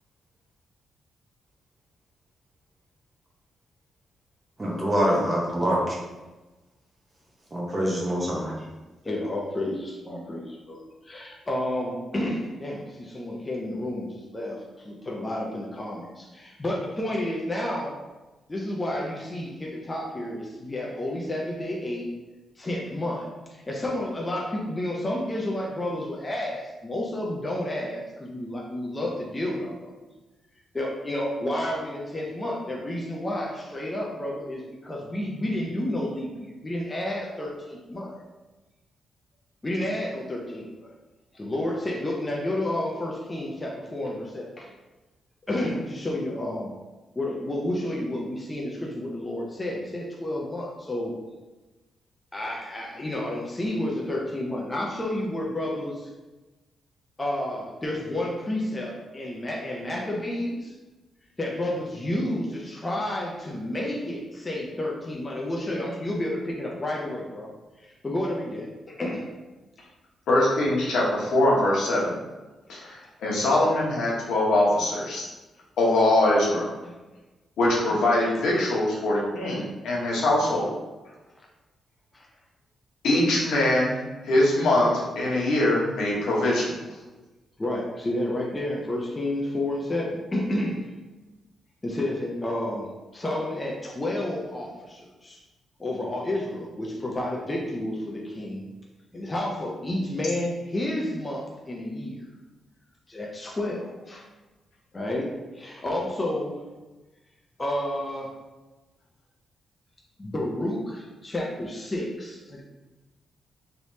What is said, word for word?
And Dwight, at large. All praises Most High. Yeah, all praises, all praises, brother. Um, damn, I see someone came in the room and just left. Put a lot up in the comments. But the point is now, this is why you see at the top here is you have Holy Sabbath Day eight, tenth month. And some of a lot of people, you know, some Israelite brothers will ask. Most of them don't ask because we like we would love to deal with our brothers. They'll, you know, why are we in the tenth month? The reason why, straight up, brother, is because we we didn't do no leap year. We didn't add thirteenth month. We didn't add no thirteenth month. The Lord said, look, now go to uh, First Kings chapter four and verse seven. To show you, um, what, what we'll show you what we see in the scripture, what the Lord said. It said twelve months. So, I, I you know, I don't see where's the thirteenth month. And I'll show you where, brothers, uh, there's one precept in, Ma in Maccabees that brothers use to try to make it say thirteen months. And we'll show you. You'll be able to pick it up right away, bro. But go ahead and read it. First Kings chapter four and verse seven. And Solomon had twelve officers over all Israel, which provided victuals for the king and his household, each man his month in a year made provision. Right, see that right there, First Kings four and seven. It says that uh, Solomon had twelve officers over all Israel, which provided victuals for the king and his household, each man his month in a year. So that's twelve, right? Also, uh, Baruch chapter six.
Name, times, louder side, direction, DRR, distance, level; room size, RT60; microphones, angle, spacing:
voice 1, 4.6-5.9 7.5-8.5, equal, 20° right, -4 dB, 0.8 m, -25 dB
voice 2, 9.0-18.0 18.5-22.1 22.6-29.9 30.7-38.2 39.6-40.9 41.3-44.7 45.4-46.7 47.2-51.1 52.3-56.1 57.2-60.7 61.4-67.5 67.8-69.3 76.8-76.9 82.1-82.3 87.6-90.9 91.8-92.9 93.1-95.4 95.8-98.6 99.1-102.2 103.1-104.2 104.9-106.6 107.6-108.3 110.2-112.6, left 1 dB, 15° left, -2 dB, 0.4 m, -30 dB
voice 3, 70.3-72.2 72.7-75.2 75.8-76.6 77.6-80.7 83.0-86.7, left 1 dB, 90° left, -4 dB, 1.0 m, -22 dB
3.3 x 3.0 x 2.6 m, 1.1 s
wide cardioid pair, 160°, 0 cm